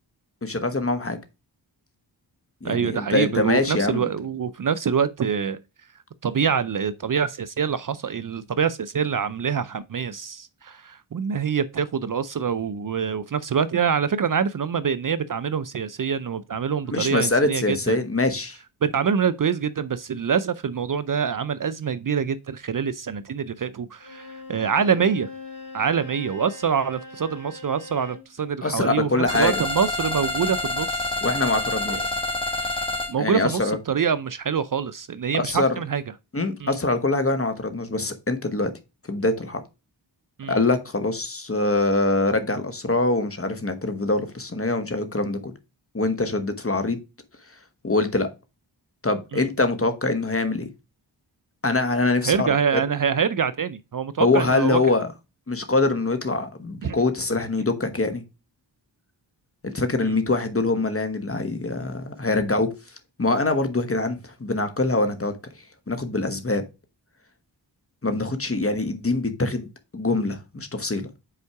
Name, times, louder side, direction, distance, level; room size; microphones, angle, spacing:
voice 1, 0.4-1.2 2.6-4.1 16.9-18.6 28.6-29.6 31.2-32.2 33.2-33.8 35.3-35.7 36.3-38.7 39.1-39.6 40.5-45.5 45.9-47.0 47.8-48.3 49.0-50.7 51.6-52.8 54.2-55.1 55.5-58.2 59.7-62.7 63.2-65.3 65.9-66.6 68.0-69.7 69.9-71.1, left 2 dB, 30° left, 1.2 m, -24 dB
voice 2, 2.6-5.6 6.2-18.0 18.8-25.3 25.7-31.2 31.9-32.0 33.1-36.0 36.6-36.8 40.4-40.6 49.3-49.5 52.2-54.8 56.8-57.0 60.0-60.2, right 7 dB, 45° right, 0.5 m, -25 dB
Bowed string instrument, 24.0-28.3, left 3 dB, 55° left, 3.0 m, -41 dB
sound 1, 29.3-33.1, left 2 dB, 10° left, 1.3 m, -27 dB
5.6 x 4.6 x 4.6 m
cardioid pair, 50°, 45 cm